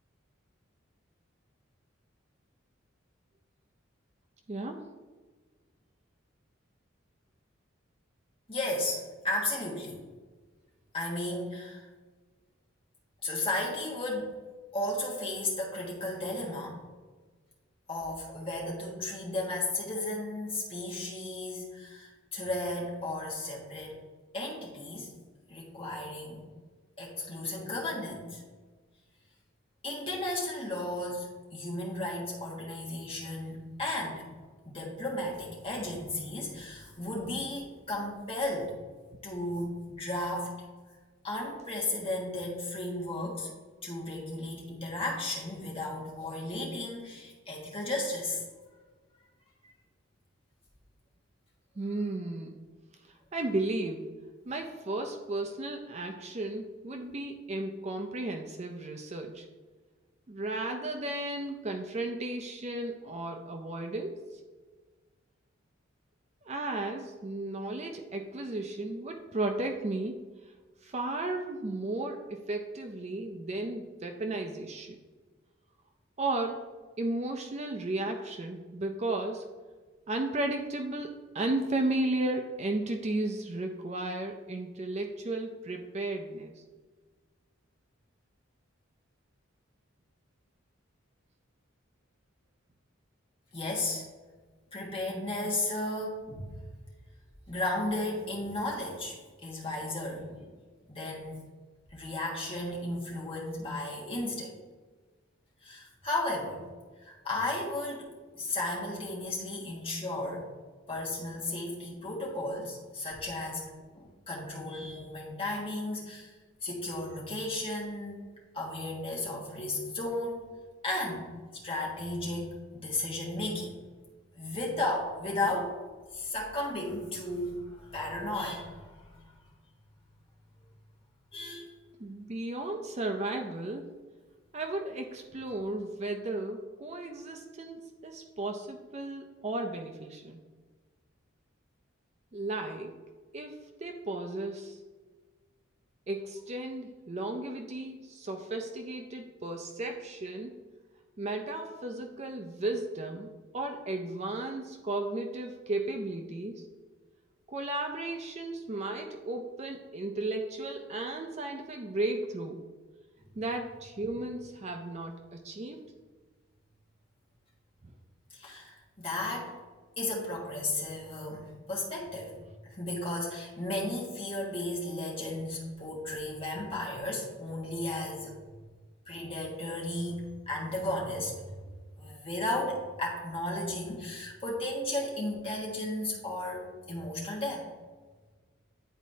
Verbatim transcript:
Yeah. Yes, absolutely. I mean, society would also face the critical dilemma of whether to treat them as citizens, species, threat, or separate entities requiring exclusive governance. International laws, human rights organizations, and diplomatic agencies would be compelled to draft unprecedented frameworks to regulate interaction without violating ethical justice. Hmm. I believe my first personal action would be in comprehensive research rather than confrontation or avoidance, as knowledge acquisition would protect me far more effectively than weaponization or emotional reaction because unpredictable, unfamiliar entities require intellectual preparedness. Yes, preparedness uh, grounded in knowledge is wiser than reaction influenced by instinct. However, I would simultaneously ensure personal safety protocols such as controlled movement timings, secure location, awareness of risk zone, and strategic decision making without without succumbing to paranoia. Beyond survival, I would explore whether coexistence is possible or beneficial. Like if they possess, extend longevity, sophisticated perception, metaphysical wisdom, or advanced cognitive capabilities, collaborations might open intellectual and scientific breakthrough that humans have not achieved. That is a progressive um, perspective because many fear based legends portray vampires only as predatory antagonists without acknowledging potential intelligence or emotional depth.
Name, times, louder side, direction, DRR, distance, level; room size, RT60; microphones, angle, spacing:
voice 1, 4.5-4.9 51.8-52.6 53.0-54.1 54.5-59.5 60.3-64.4 66.4-70.2 70.8-75.0 76.2-76.6 77.0-79.5 80.1-86.5 132.0-133.9 134.5-140.4 142.3-143.0 143.3-144.8 146.1-150.5 151.2-156.7 157.5-162.6 163.4-165.9 167.8-167.9, right 2 dB, 30° right, 4 dB, 0.4 m, -34 dB
voice 2, 8.5-10.0 10.9-11.9 13.2-14.3 14.7-16.8 17.9-23.9 24.3-25.1 25.5-26.4 27.0-28.4 29.8-34.2 34.7-38.7 39.2-40.5 41.2-43.5 43.8-48.4 49.6-49.7 93.5-94.0 94.7-96.6 97.5-100.4 100.9-101.4 101.9-104.6 105.6-106.6 107.0-110.5 110.9-116.3 116.6-118.2 118.5-120.4 120.8-121.3 121.5-123.7 124.3-125.7 126.1-129.2 131.3-131.7 168.3-169.5 170.0-172.4 172.6-178.4 179.1-180.2 180.5-181.3 182.0-187.7, left 1 dB, 25° left, -3 dB, 1.4 m, -34 dB
10.0 x 4.1 x 2.7 m, 1.4 s
head